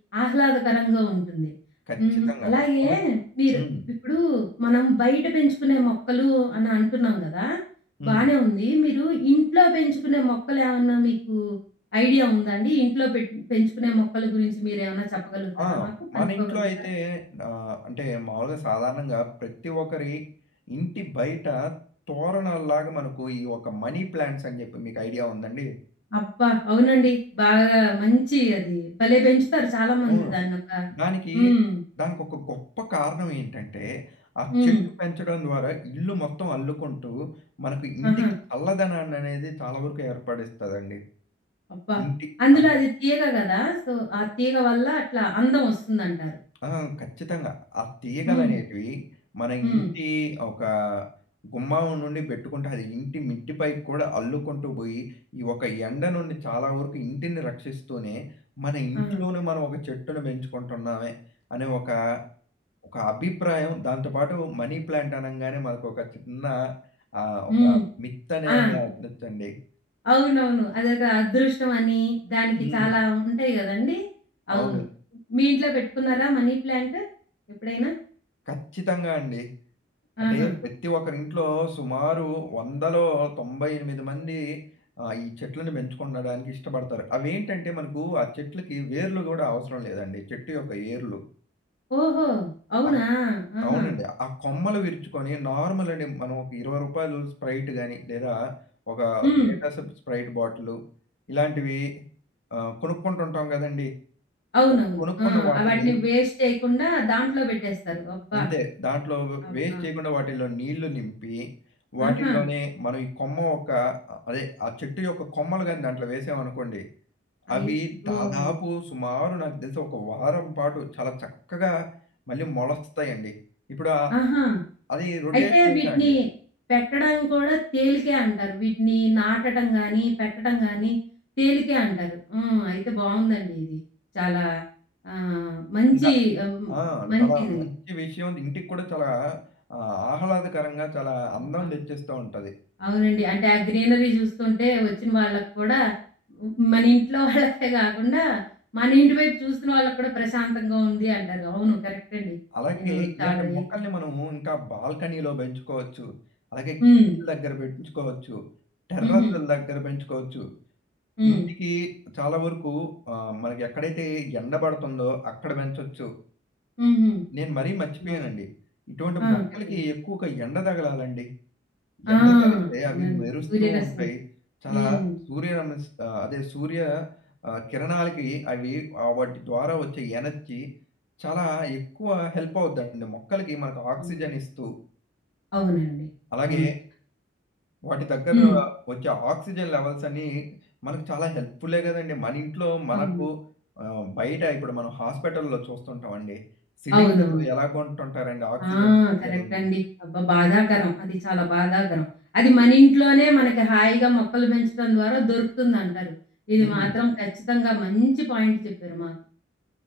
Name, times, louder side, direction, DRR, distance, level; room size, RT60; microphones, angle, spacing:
voice 1, 0.1-1.5 2.0-3.6 4.0-7.6 8.0-11.6 11.9-16.6 26.1-30.9 31.3-31.8 34.5-34.8 38.0-38.3 41.9-42.0 42.4-46.3 48.3-48.6 49.6-49.9 58.9-59.2 67.5-67.8 68.5-68.7 70.0-74.0 74.5-74.8 75.3-77.0 77.6-77.9 80.2-80.5 91.9-93.9 99.2-99.5 104.5-108.5 109.4-109.8 112.0-112.4 117.5-117.7 118.0-118.5 124.1-124.6 125.3-126.3 126.7-131.0 131.4-133.8 134.1-134.6 135.0-136.7 137.1-137.6 141.6-141.7 142.8-145.9 146.4-148.4 148.7-152.4 152.7-153.6 156.8-157.2 159.0-159.4 161.2-161.5 166.8-167.2 168.0-168.2 169.2-169.8 172.1-174.1 174.7-175.2 184.0-184.3 185.5-186.1 186.4-186.7 188.3-188.6 192.9-193.2 196.9-197.5 198.6-202.0 202.3-206.1 206.5-209.2, left 1 dB, 65° left, -1 dB, 1.7 m, -21 dB
voice 2, 2.3-3.0 3.5-3.8 8.0-8.3 15.5-20.2 20.7-21.7 22.1-25.8 30.1-30.3 30.9-31.5 32.0-34.0 34.4-34.7 35.0-37.3 37.6-38.1 38.5-41.0 42.0-42.1 42.5-42.6 46.6-49.0 49.3-51.0 51.4-55.0 55.3-58.2 58.6-61.1 61.5-62.2 62.9-66.7 67.1-69.6 72.6-72.9 74.5-74.8 78.5-79.5 80.2-84.6 85.0-91.2 92.8-92.9 93.6-98.5 98.9-100.8 101.3-101.9 102.5-103.9 105.0-106.0 108.3-111.5 111.9-116.9 117.5-121.8 122.3-123.3 123.7-124.1 124.9-126.1 136.0-136.1 136.7-139.4 139.7-142.5 152.5-156.1 156.5-156.8 157.1-158.4 158.9-160.5 161.2-166.1 167.3-168.5 168.9-171.3 172.0-174.2 174.6-175.0 175.3-177.0 177.4-180.7 181.2-184.8 186.3-186.7 187.8-190.4 190.8-193.4 193.8-196.4 196.8-198.9 199.2-199.6 206.6-206.9, left 2 dB, 90° left, 3 dB, 1.9 m, -28 dB
9.6 x 5.7 x 5.6 m, 0.41 s
head